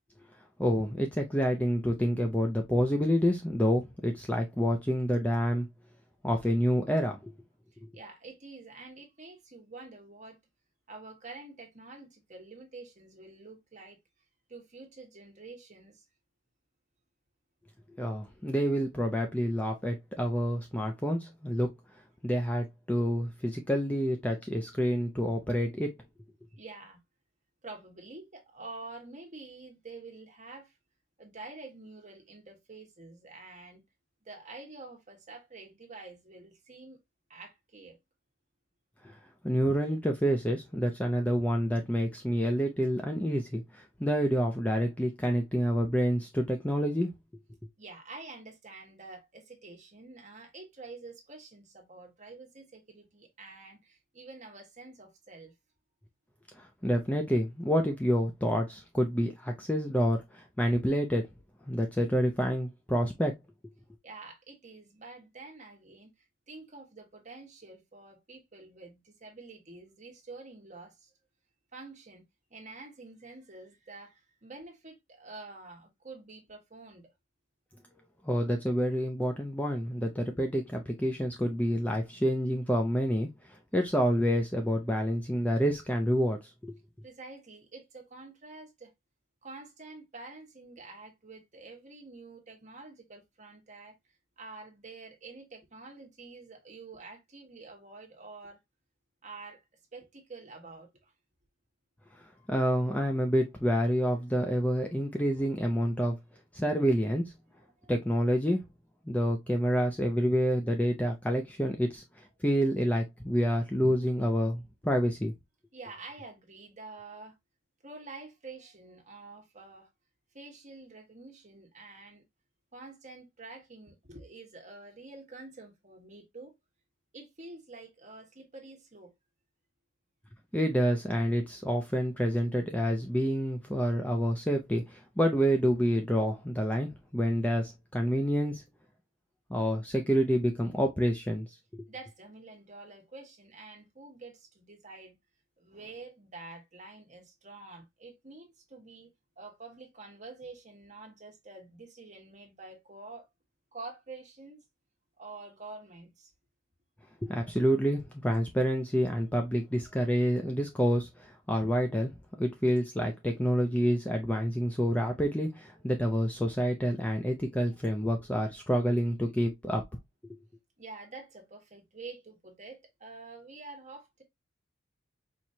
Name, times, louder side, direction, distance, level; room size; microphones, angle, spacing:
voice 1, 0.6-5.7 6.2-7.3 7.8-7.9 18.0-21.7 22.2-25.9 39.0-39.2 39.4-47.1 56.6-61.3 61.7-63.3 78.2-83.3 83.7-86.8 102.5-106.2 106.5-107.3 107.9-108.6 109.1-115.3 130.5-138.6 139.5-141.5 141.7-141.9 157.2-162.1 162.4-169.8, equal, 5° left, 0.5 m, -28 dB
voice 2, 7.9-10.4 10.9-14.0 14.5-16.0 26.6-27.0 27.6-30.8 31.2-33.8 34.2-37.0 37.3-38.0 47.8-55.5 64.0-66.1 66.5-71.1 71.7-72.2 72.5-77.1 78.5-78.6 87.0-88.9 89.4-94.0 94.4-98.6 99.2-99.6 99.9-101.1 107.8-107.9 115.7-117.3 117.8-119.9 120.3-122.2 122.7-126.5 127.1-129.1 141.9-145.2 145.6-149.1 149.4-153.2 153.7-154.6 155.2-156.3 170.8-174.2, right 3 dB, 35° right, 1.5 m, -48 dB
4.5 x 3.1 x 2.7 m
head